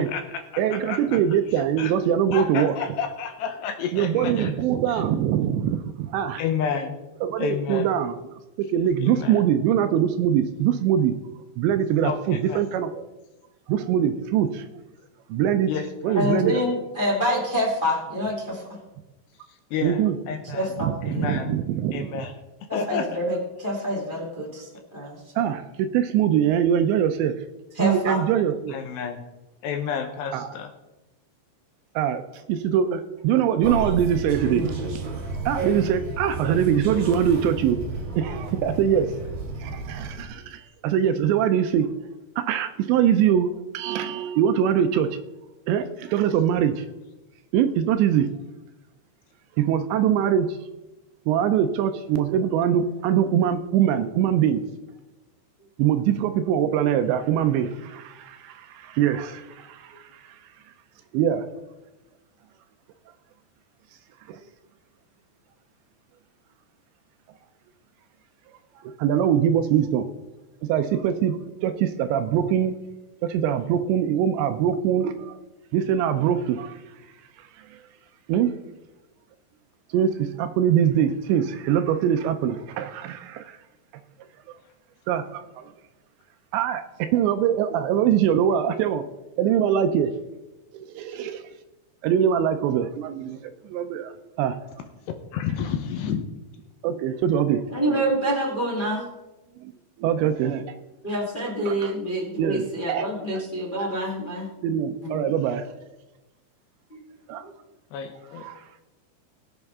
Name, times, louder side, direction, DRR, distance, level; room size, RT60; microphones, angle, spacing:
voice 1, 0.0-1.2 1.5-1.9 2.3-4.5 4.9-5.0 6.3-7.0 7.4-7.9 9.0-9.4 12.0-12.6 15.7-16.2 16.5-16.7 19.3-20.7 21.1-21.6 21.9-22.3 22.7-23.2 28.7-29.2 29.6-30.7 84.6-84.7 95.0-96.2 107.9-108.5, left 7 dB, 75° left, 6 dB, 2.7 m, -31 dB
voice 2, 0.6-2.7 3.9-6.4 7.2-8.4 8.7-11.1 11.6-12.9 13.7-14.7 15.3-15.7 16.0-16.5 19.8-20.1 20.8-22.1 25.4-25.6 25.9-27.3 27.8-28.7 30.3-30.5 32.0-34.6 35.5-37.8 38.2-39.1 39.6-41.9 42.4-45.2 45.7-46.9 47.5-48.3 49.6-50.6 51.3-54.6 55.8-60.5 61.1-61.5 64.2-64.4 68.8-70.1 70.6-72.8 73.2-75.4 75.7-77.8 78.3-78.5 79.9-83.6 84.5-84.6 85.1-85.7 86.5-89.0 89.4-90.1 90.7-91.5 92.0-94.6 96.8-97.6 97.9-98.0 99.6-99.7 100.0-100.8 101.7-102.1 102.4-103.1 104.6-105.6 107.3-107.4 108.4-108.7, right 9 dB, 80° right, 8 dB, 2.7 m, -23 dB
voice 3, 16.1-18.8 20.5-21.4 22.7-25.3 27.7-28.2 97.7-99.1 101.0-104.5 105.0-105.2 106.9-107.0 107.4-107.5, equal, 25° left, -3 dB, 1.0 m, -27 dB
sound 1, 33.6-40.2, right 2 dB, 50° right, 2.9 m, -31 dB
21.0 x 7.9 x 3.6 m, 1.0 s
omnidirectional pair, 5.4 m